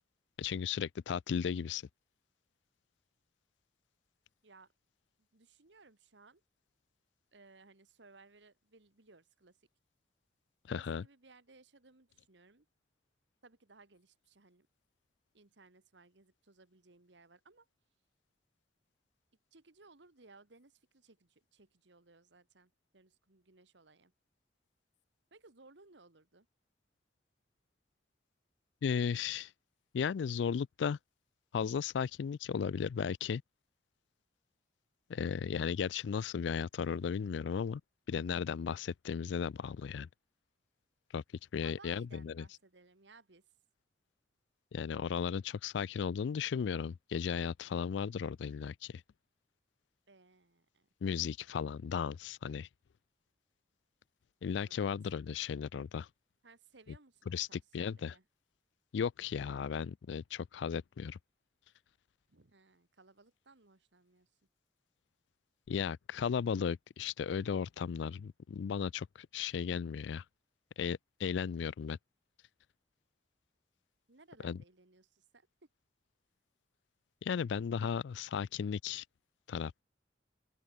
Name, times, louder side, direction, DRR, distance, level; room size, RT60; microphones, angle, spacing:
voice 1, 0.4-1.8 10.7-11.0 28.8-29.5 29.9-31.0 31.5-33.4 35.1-37.8 38.1-40.1 41.1-41.2 41.5-42.4 44.7-48.9 51.0-52.7 54.4-56.1 57.3-58.1 58.9-61.2 65.7-70.2 70.8-72.0 74.4-74.6 77.2-79.0 79.5-79.8, left 7 dB, 70° left, 0.3 m, -35 dB
voice 2, 5.2-6.4 7.3-9.6 10.7-12.7 13.4-14.7 15.3-17.7 19.5-24.1 25.3-26.5 41.6-43.4 50.1-50.9 54.6-54.9 56.4-58.2 62.3-64.3 74.1-75.5, right 3 dB, 70° right, 1.6 m, -61 dB
open air
head